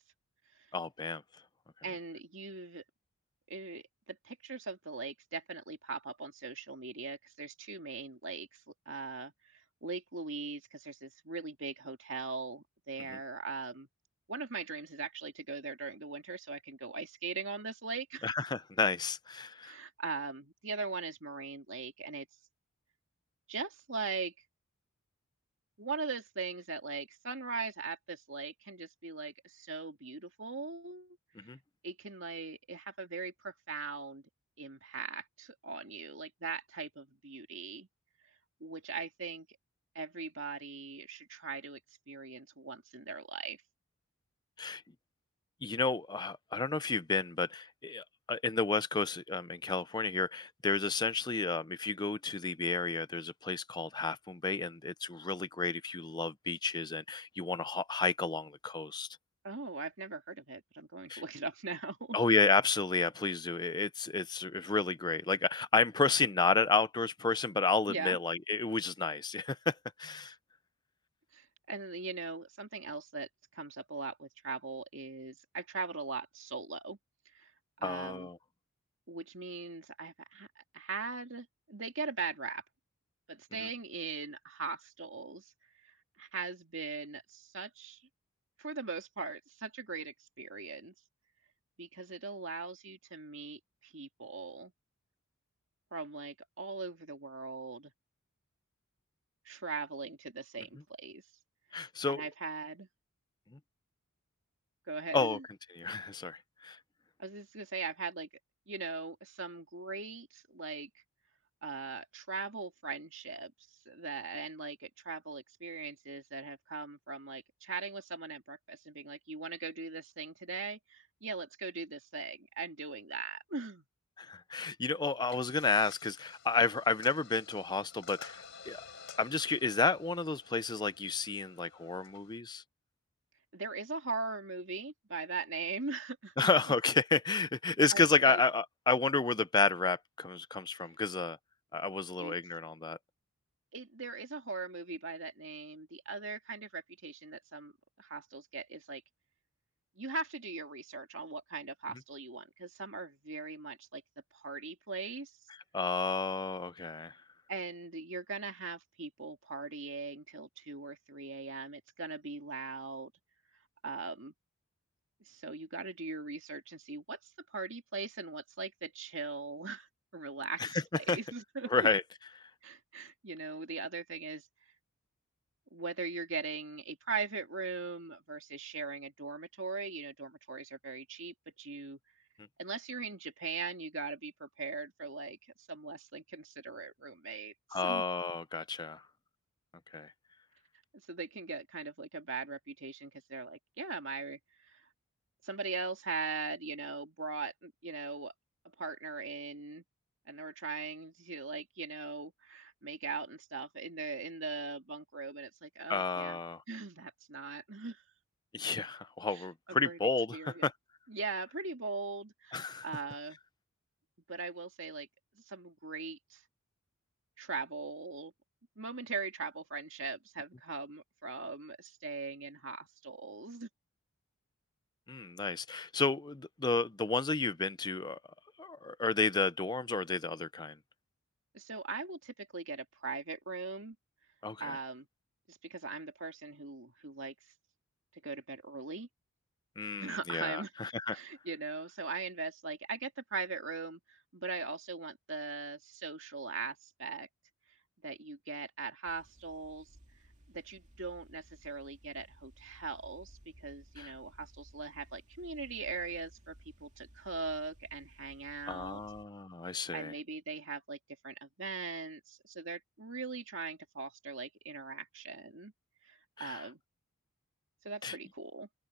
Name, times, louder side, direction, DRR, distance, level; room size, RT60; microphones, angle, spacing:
voice 1, 0.7-1.2 18.2-19.8 31.4-31.6 44.6-44.8 45.6-59.1 61.1-61.2 62.1-70.3 77.8-78.4 101.7-102.2 105.1-105.4 105.8-106.8 124.2-128.8 129.2-132.6 136.4-141.4 141.7-143.0 155.7-157.1 170.6-170.8 171.1-171.2 171.7-172.0 187.7-189.0 189.9-190.1 205.9-206.6 208.5-210.7 212.5-212.8 225.1-228.2 228.6-230.8 234.4-234.8 239.8-241.2 254.0-254.1 258.7-260.1 266.4-266.6 268.0-268.1, left 4 dB, 20° left, 0.5 m, -31 dB
voice 2, 1.8-2.8 3.5-8.5 8.9-9.5 9.8-13.9 14.3-18.3 19.6-22.3 23.5-24.3 25.8-31.2 31.8-34.2 34.6-37.9 38.6-39.5 39.9-41.8 42.1-43.6 59.4-62.2 67.9-68.2 71.3-77.0 77.3-77.5 77.8-78.3 79.1-82.6 83.3-85.4 85.8-88.0 88.6-90.9 91.8-94.7 95.9-97.9 99.5-101.2 102.1-102.9 104.9-105.4 107.2-108.3 108.7-110.9 111.6-113.5 113.9-123.8 133.5-136.7 137.9-138.4 142.2-142.3 143.7-147.7 148.0-149.0 150.0-154.0 154.3-155.3 157.5-163.1 163.8-164.3 165.3-169.9 170.1-171.9 172.6-174.5 175.7-182.0 182.6-185.4 185.7-188.0 191.1-194.4 194.7-194.8 195.4-198.3 198.8-199.8 200.3-208.0 209.3-210.0 210.3-210.7 211.1-213.4 214.3-215.1 215.5-216.4 217.4-218.3 218.8-223.7 231.5-234.0 234.6-235.1 235.5-237.3 238.2-239.1 240.0-240.7 241.1-247.3 248.0-249.9 250.5-256.5 256.8-259.0 259.9-261.0 261.2-265.7 266.0-266.8 267.8-268.7, right 4 dB, 60° right, 2.4 m, -40 dB
sound 1, 125.3-132.4, left 6 dB, 55° left, 4.1 m, -53 dB
sound 2, 249.1-259.3, equal, 35° right, 2.4 m, -59 dB
open air
head